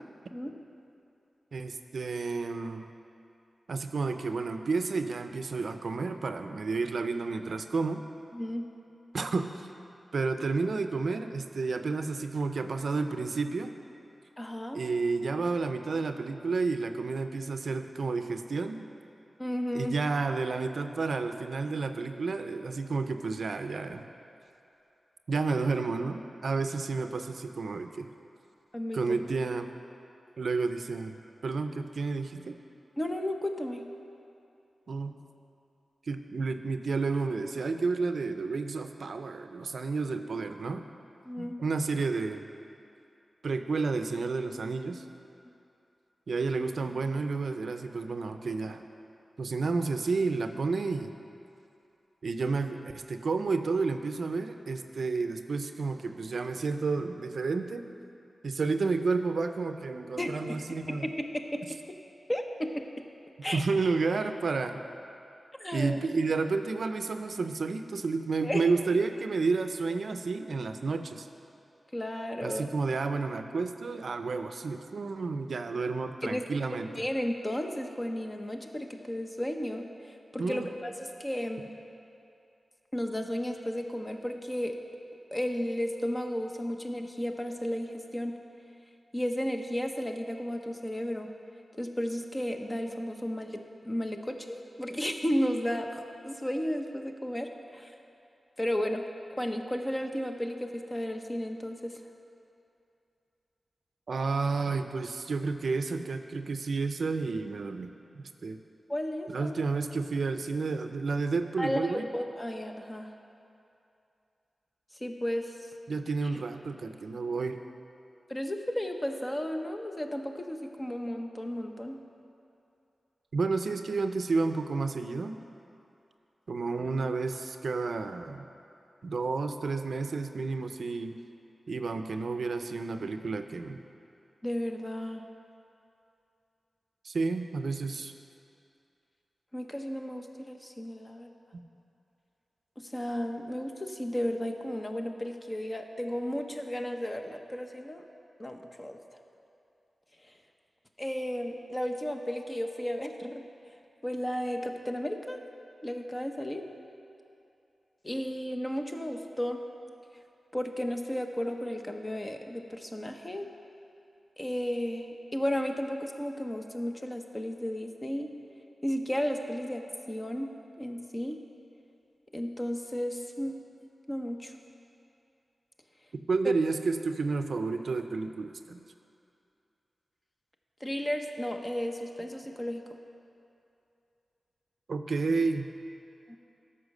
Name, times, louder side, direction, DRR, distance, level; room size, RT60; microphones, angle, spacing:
voice 1, 1.5-2.9 3.7-8.0 9.1-9.7 10.1-13.7 14.7-18.9 19.7-24.1 25.3-28.1 28.9-29.7 30.4-32.6 34.9-35.2 36.1-40.8 41.4-42.4 43.4-45.0 46.3-48.8 49.4-51.1 52.2-57.9 58.4-61.1 63.5-64.8 65.7-71.3 72.4-76.9 80.4-80.7 104.1-108.6 109.3-112.1 115.9-117.6 123.3-125.4 126.5-128.5 129.0-131.2 131.7-133.8 137.0-138.1 176.3-178.8 184.9-185.7, right 4 dB, 75° right, 8 dB, 0.5 m, -31 dB
voice 2, 8.3-8.7 14.4-14.8 19.4-20.0 28.7-29.2 33.0-33.8 41.2-41.6 60.2-60.6 60.9-61.6 62.3-62.8 63.4-63.6 65.6-66.0 68.4-68.7 71.9-72.7 76.2-76.4 76.9-81.7 82.9-84.8 85.3-88.3 89.1-91.3 91.8-97.9 98.6-99.0 99.4-102.0 108.9-109.6 111.6-113.1 114.9-115.5 118.3-122.0 134.4-135.2 139.5-141.3 142.8-148.0 148.4-149.0 151.0-153.4 154.0-155.4 155.8-156.7 158.0-159.6 160.5-163.5 164.4-168.3 168.8-170.5 170.8-171.4 172.3-173.5 174.1-174.5 176.4-176.5 180.8-182.8 186.3-186.4, equal, 20° left, 4 dB, 0.8 m, -33 dB
13.0 x 5.7 x 6.5 m, 2.6 s
wide cardioid pair, 110°, 0 cm